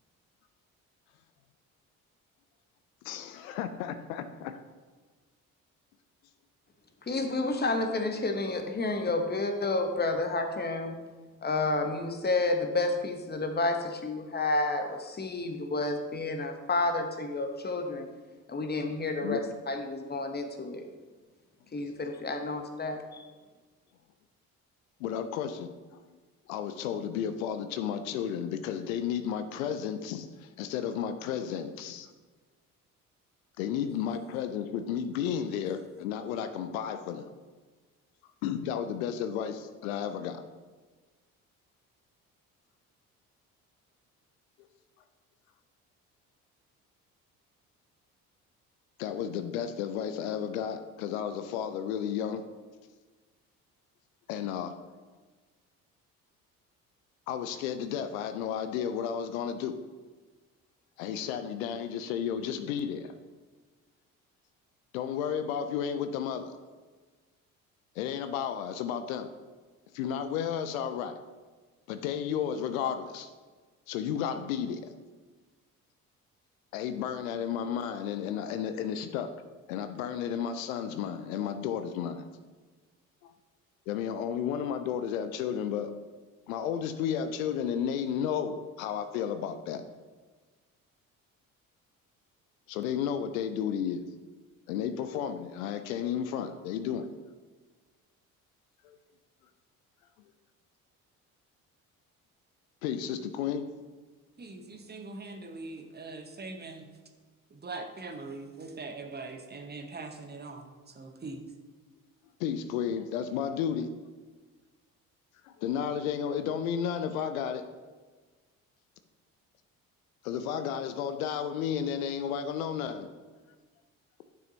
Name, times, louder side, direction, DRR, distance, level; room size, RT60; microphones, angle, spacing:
voice 1, 3.0-4.6 19.2-19.4 25.0-26.0 26.5-32.1 33.6-37.3 38.4-40.4 49.0-52.4 54.3-54.7 57.3-59.8 61.0-63.1 64.9-66.5 68.0-69.3 69.9-71.2 71.9-73.3 73.9-74.8 76.7-79.3 79.7-82.2 83.2-83.3 83.9-85.9 86.5-89.8 92.7-94.0 94.7-97.1 98.8-99.0 102.8-103.6 112.4-113.9 115.4-117.7 120.2-123.1, left 8 dB, 70° left, 9 dB, 0.6 m, -33 dB
voice 2, 7.1-10.9 11.4-13.8 14.0-18.1 18.5-19.4 19.7-20.8 21.7-23.0, left 2 dB, 20° left, 6 dB, 1.0 m, -30 dB
voice 3, 104.4-106.9 107.5-110.7 110.9-111.4, right 3 dB, 25° right, 4 dB, 0.9 m, -42 dB
10.0 x 6.2 x 2.8 m, 1.4 s
figure-of-eight pair, 50°, 43 cm